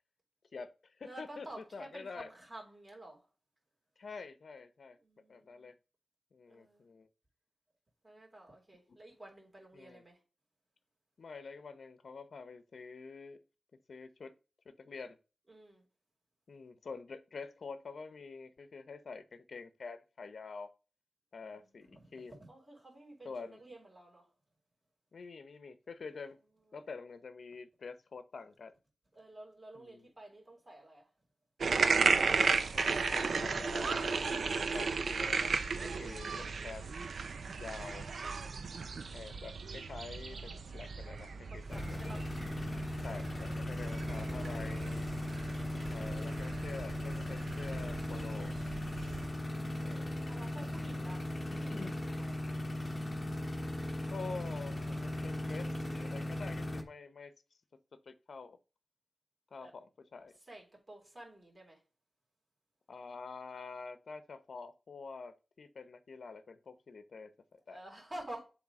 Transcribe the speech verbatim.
เครียดแล้วก็ตอบแค่เป็นคำๆเงี้ยหรอใช่ใช่ใช่แบบนั้นเลยอืมอืมแล้วก็ต่อโอเคแล้วอีกวันหนึ่งไปโรงเรียนเลยไหมไม่แล้วอีกวันหนึ่งเขาก็พาไปซื้อไปซื้อชุดชุดนักเรียนอืมอืมส่วน dress code เขาก็มีก็คือให้ใส่กางเกงแพนขายาวเอ่อสีครีมอ๋อคือเขาไม่มีเป็นชุดนักเรียนเหมือนเราเนาะไม่มีไม่มีก็คือจะแล้วแต่โรงเรียนจะมี dress code ต่างกันเออแล้วแล้วโรงเรียนที่ไปนี่ต้องใส่อะไรอ่ะแพนยาวเออแบบคล้ายๆเป็นแบล็คกันนะก็คือใช่แต่ไม่ได้เป็นรองเท้าอะไรเออแล้วก็เสื้อก็จะเป็นเสื้อโปโลก็เป็นเวสอะไรก็ได้ก็คือไม่ไม่สตริกเท่าเท่าของผู้ชายใส่กระโปรงสั้นอย่างนี้ได้ไหมอ่าถ้าเฉพาะพวกที่เป็นนักกีฬาหรือเป็นพวกชีลีเตอร์จะใส่ได้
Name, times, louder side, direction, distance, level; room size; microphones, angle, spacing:
voice 1, 0.5-2.3 4.0-5.0 5.3-5.7 6.3-7.1 9.7-10.0 11.2-13.4 13.9-14.3 14.8-15.2 16.5-20.7 21.3-22.4 23.2-23.6 25.1-26.4 26.7-28.7 29.7-30.1 32.0-35.5 35.8-36.9 37.6-38.1 39.1-42.2 43.0-45.1 45.9-48.5 49.8-50.1 50.6-51.1 51.7-51.9 54.1-57.3 58.1-58.6 59.5-60.4 62.9-67.8, left 4 dB, 70° left, 0.8 m, -47 dB
voice 2, 1.0-3.2 5.0-5.7 6.5-6.9 8.0-10.2 15.5-15.8 21.5-24.3 29.1-31.1 33.4-33.6 36.0-36.3 37.5-37.6 38.2-38.6 41.5-42.3 50.3-51.3 51.6-51.8 52.1-52.5 59.6-59.7 60.5-61.8 67.7-68.4, right 1 dB, 25° right, 3.5 m, -51 dB
sound 1, 31.6-49.3, right 4 dB, 75° right, 0.6 m, -35 dB
sound 2, 41.7-56.8, left 1 dB, 20° left, 1.0 m, -38 dB
7.6 x 3.4 x 4.8 m
wide cardioid pair, 120°, 0 cm